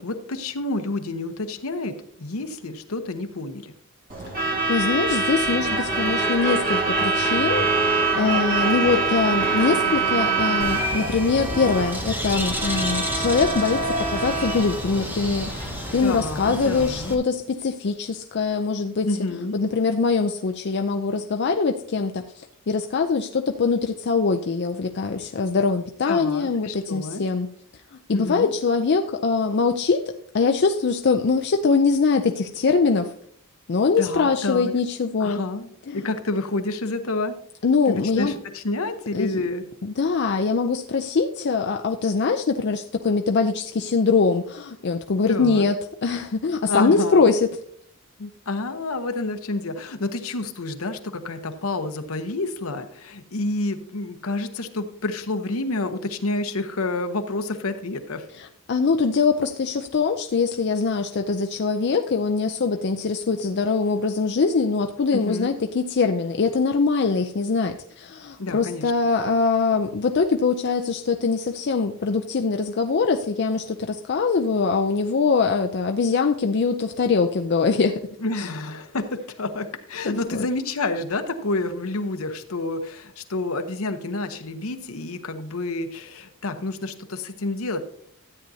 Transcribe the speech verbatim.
Вот почему люди не уточняют, если что-то не поняли? Ну, знаешь, здесь может быть, конечно, несколько причин. А, ну вот, а, несколько, а, например, первое, это м, человек боится показаться глупым, например. Ты ему Да, рассказываешь ясно. что-то специфическое, может быть, вот, Мгм. например, в моем случае я могу разговаривать с кем-то и рассказывать что-то по нутрициологии. Я увлекаюсь э, здоровым Так, питанием, и вот этим что? всем. И бывает, Мгм. человек э, молчит, а я чувствую, что ну, вообще-то он не знает этих терминов, но он не Так, спрашивает так. ничего. Ага. И как ты выходишь из этого? Ты Ну, я, начинаешь уточнять э, или... да, я могу спросить, а, а вот ты знаешь, например, что такое метаболический синдром? И он такой говорит, Так. нет, а сам не Ага. спросит. А, вот оно в чем дело. Но ты чувствуешь, да, что какая-то пауза повисла, и м, кажется, что пришло время уточняющих э, вопросов и ответов. А, ну, тут дело просто еще в том, что если я знаю, что это за человек, и он не особо-то интересуется здоровым образом жизни, ну, откуда ему Мгм. знать такие термины? И это нормально их не знать. Да, Просто конечно. а, в итоге получается, что это не совсем продуктивный разговор, если я ему что-то рассказываю, а у него а, это, обезьянки бьют в тарелке в голове. Так. Но ты Вот. замечаешь, да, такое в людях, что, что обезьянки начали бить, и как бы так, нужно что-то с этим делать.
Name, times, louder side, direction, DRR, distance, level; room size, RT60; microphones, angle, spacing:
voice 1, 0.0-3.7 16.0-17.2 19.0-19.6 26.1-27.2 28.1-28.5 34.0-34.7 35.2-37.4 37.9-39.7 45.3-45.6 46.7-47.3 48.5-58.3 65.1-65.5 68.4-68.9 78.2-87.8, left 2 dB, 75° left, 8 dB, 1.0 m, -29 dB
Truck / Alarm, 4.1-16.0, right 3 dB, 45° right, 2.2 m, -25 dB
voice 2, 4.7-19.1 19.5-27.5 28.1-30.0 30.3-33.1 33.7-35.4 35.9-36.0 37.6-38.3 39.1-39.4 39.8-47.4 48.2-48.3 58.4-78.0 78.4-78.5 80.0-80.5, left 4 dB, 50° left, 5 dB, 0.5 m, -23 dB
Bird, 10.6-17.1, left 1 dB, 10° right, 1.4 m, -31 dB
13.5 x 8.9 x 2.8 m, 0.64 s
head